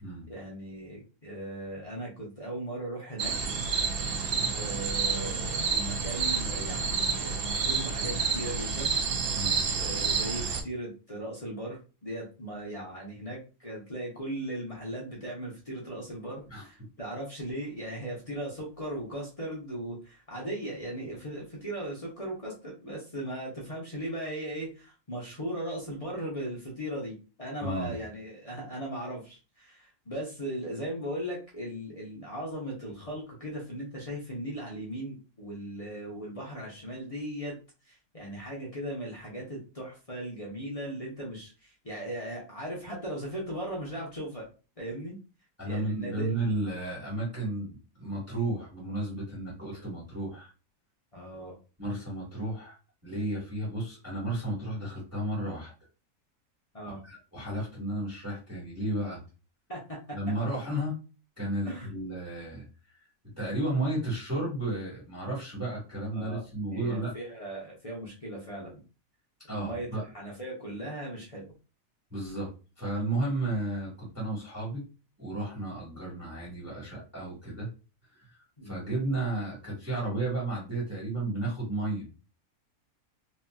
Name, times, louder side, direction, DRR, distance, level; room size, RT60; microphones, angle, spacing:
voice 1, 0.3-3.3 4.5-8.9 9.8-37.6 37.9-44.4 44.8-45.2 45.6-46.3 51.1-51.6 56.7-57.0 59.7-60.2 61.6-61.9 66.1-66.4 66.7-68.8 69.5-69.9 70.1-71.5 78.6-78.8, right 1 dB, 35° left, -4 dB, 0.7 m, -38 dB
sound 1, 3.2-10.6, right 5 dB, 75° right, 0.5 m, -29 dB
voice 2, 27.6-28.0 45.6-50.5 51.8-52.8 53.0-55.7 57.0-59.2 60.1-61.0 61.4-62.6 63.4-67.1 69.5-70.0 72.1-72.5 72.8-74.8 75.2-77.7 78.1-78.4 78.6-82.1, right 1 dB, 10° right, -6 dB, 1.2 m, -33 dB
3.0 x 2.6 x 2.2 m, 0.33 s
omnidirectional pair, 1.5 m